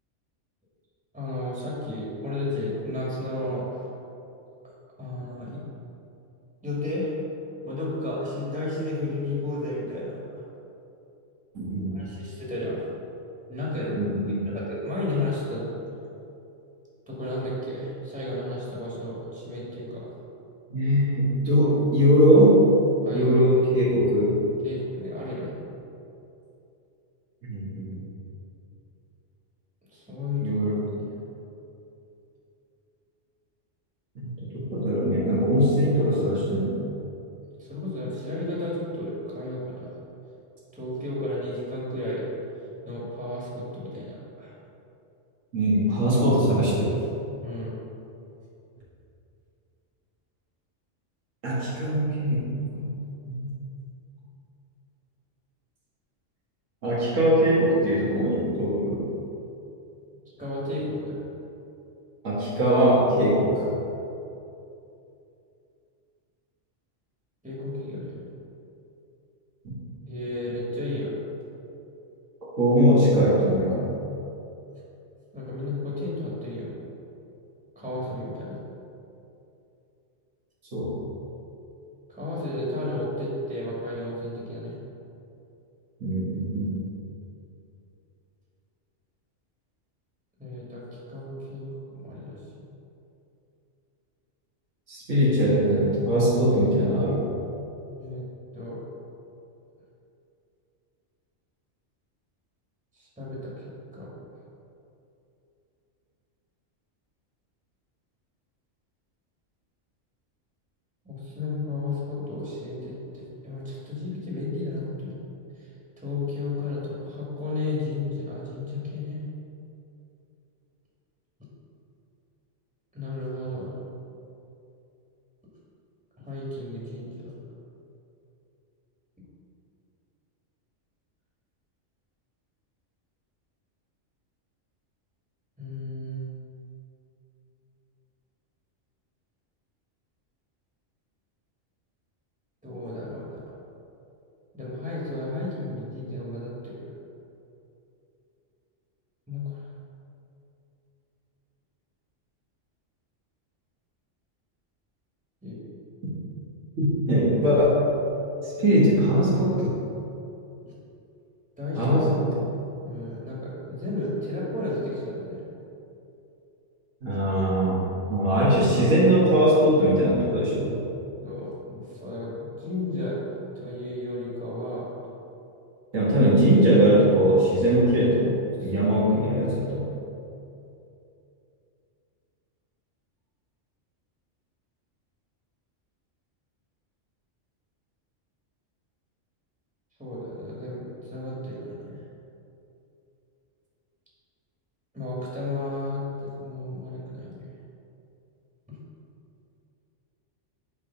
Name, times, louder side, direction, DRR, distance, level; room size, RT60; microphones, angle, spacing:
voice 1, 1.1-3.9 5.0-5.7 6.6-7.1 7.6-10.4 11.9-12.9 13.5-14.1 14.5-15.7 17.1-20.0 23.0-23.4 24.6-25.6 29.9-30.6 37.6-39.9 40.7-42.2 42.8-44.5 47.4-47.8 60.4-61.2 67.4-68.2 70.1-71.2 75.3-76.8 77.7-78.6 82.1-84.8 90.4-90.8 91.1-92.4 98.0-98.3 98.5-98.8 102.9-104.1 111.0-115.1 115.6-115.7 116.0-119.2 122.9-123.7 126.2-127.3 135.6-136.2 142.6-143.4 144.5-146.9 149.3-149.6 155.4-155.6 161.6-162.2 162.8-165.5 171.2-173.2 173.6-174.9 178.6-178.9 179.2-179.3 190.0-192.0 194.9-197.4 198.7-198.8, left 2 dB, 5° right, -7 dB, 1.7 m, -33 dB
voice 2, 11.5-12.0 13.9-14.5 20.7-22.6 23.1-24.4 27.4-28.1 30.4-30.9 34.2-34.3 34.5-36.9 45.5-46.9 51.4-52.9 53.3-53.5 56.8-59.0 62.2-63.8 69.6-69.7 72.6-73.9 80.7-81.0 86.0-86.8 94.9-97.3 156.8-157.7 158.4-159.7 161.8-162.3 167.0-167.8 168.1-170.8 175.9-178.3 178.6-179.9, equal, 80° right, -8 dB, 2.0 m, -21 dB
9.3 x 3.5 x 5.7 m, 2.7 s
omnidirectional pair, 1.3 m